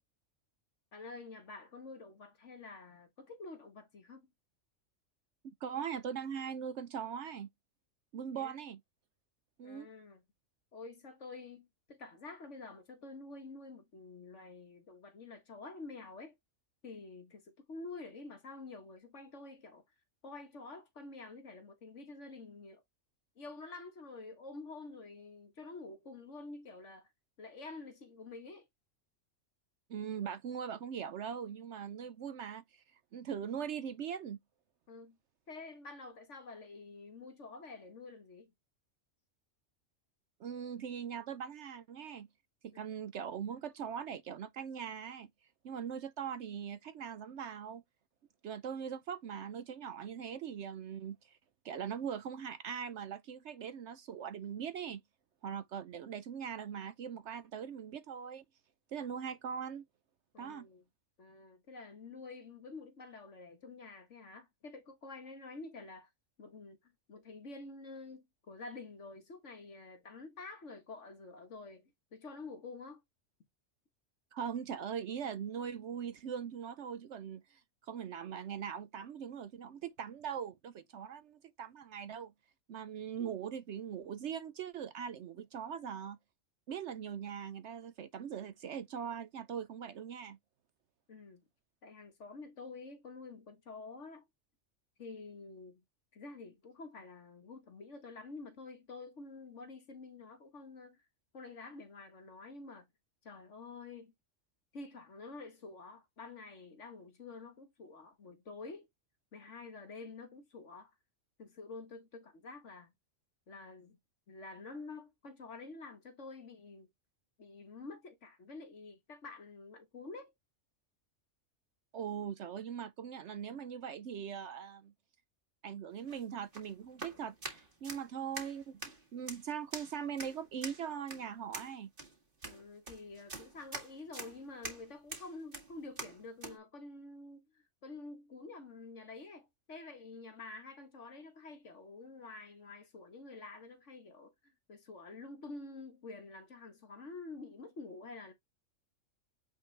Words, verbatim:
Bạn ơi, nhà bạn có nuôi động vật hay là có thích nuôi động vật gì không? Có, nhà tôi đang hai nuôi con chó ấy, bưng Thế bon à? ấy. Ừ. À, ôi sao tôi tôi cảm giác là bây giờ mà cho tôi nuôi nuôi một loài động vật như là chó hay mèo ấy thì thực sự tôi không nuôi được ấy, mà sao nhiều người xung quanh tôi kiểu coi chó coi mèo như thể là một thành viên trong gia đình, yêu nó lắm, xong rồi ôm hôn rồi cho nó ngủ cùng luôn, như kiểu là là em là chị của mình ấy. Ừ, bạn không nuôi bạn không hiểu đâu, nhưng mà nuôi vui mà. Thử nuôi đi thì biết. Ừ. Thế ban đầu tại sao bà lại mua chó về để nuôi làm gì? Ừ, thì nhà tôi bán hàng ấy, thì Ừ. cần kiểu muốn có chó để kiểu nó canh nhà ấy, nhưng mà nuôi cho to thì khách nào dám vào. Chứ tôi nuôi giống phốc, mà nuôi chó nhỏ như thế thì ừm, kiểu là nó vừa không hại ai, mà là khi khách đến thì nó sủa để mình biết ấy, hoặc là có- để để trong nhà được, mà khi mà có ai tới thì mình biết thôi. Thế là nuôi hai con Ừ. đó. À, thế là nuôi với mục đích ban đầu là để trong nhà thế hả? Thế vậy cô cô anh ấy nói như thế là một một thành viên ừ, của gia đình, rồi suốt ngày à, tắm táp rồi cọ rửa rồi rồi cho nó ngủ cùng không? Không, trời ơi, ý là nuôi vui thương chúng nó thôi, chứ còn không thể nào mà ngày nào cũng tắm chúng được, chứ nó cũng thích tắm đâu, đâu phải chó nó nó thích tắm hàng ngày đâu. Mà ngủ thì phải ngủ riêng chứ, ai lại ngủ với chó bao giờ. Biết là nhiều nhà người ta phải tắm rửa sạch sẽ để cho, nhà tôi không vậy đâu nha. Ừ. Tại hàng xóm nhà tôi ấy, có nuôi một con chó ấy, thì thực ra thì cũng không phải là gu thẩm mỹ của tôi lắm, nhưng mà thôi tôi không body shaming nó, cũng không ờ, không đánh giá bề ngoài của nó, nhưng mà trời ơi, thi thoảng nó lại sủa, ban ngày đang ngủ trưa nó cũng sủa, buổi tối mười hai giờ đêm nó cũng sủa. Thực sự luôn, tôi tôi cảm giác là là là nó nó con chó đấy nó làm cho tôi bị bị mất thiện cảm với lại các bạn bạn cún ấy. Ồ trời ơi, nhưng mà công nhận là nếu mà như vậy thì ờ, ảnh hưởng đến mình thật, thì mình cũng không thích thật. Nhưng mà thôi, ừ, sao không sang bên đấy góp ý cho nhà họ ấy. Ờ, thì ờ, cũng sang gợi ý rồi, nhưng mà người ta cũng không không điều khiển được ờ, con con cún nhà nhà đấy ấy. Thế vậy nhà bà hai con chó đấy nó có hay kiểu ngoài ngoài sủa những người lạ rồi nó hay kiểu rồi sủa lung tung quyền làm cho hàng xóm bị mất ngủ hay là?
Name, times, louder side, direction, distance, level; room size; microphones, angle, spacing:
voice 1, 0.9-4.3 8.3-8.6 9.6-10.2 10.7-16.4 16.8-19.8 20.2-22.8 23.4-27.1 27.4-28.7 34.9-35.2 35.5-38.5 42.7-42.8 60.3-60.8 61.2-66.1 66.4-73.0 91.1-91.4 91.8-94.2 95.0-95.8 96.1-101.0 101.3-102.9 103.2-104.1 104.7-108.9 109.3-110.9 111.4-112.9 113.5-114.0 114.3-116.9 117.4-120.3 132.4-144.3 144.7-148.3, left 3 dB, 65° left, 1.7 m, -49 dB
voice 2, 5.4-7.5 8.1-8.8 9.6-9.9 29.9-34.4 40.4-42.3 42.6-45.3 45.6-47.8 48.4-51.4 51.6-55.0 55.4-58.4 58.9-59.9 60.4-60.7 74.3-82.3 82.7-86.2 86.7-90.4 121.9-124.9 125.6-131.9, right 8 dB, 70° right, 0.9 m, -41 dB
sound 1, 125.9-136.6, right 2 dB, 45° right, 2.1 m, -47 dB
8.9 x 3.8 x 3.3 m
omnidirectional pair, 1.3 m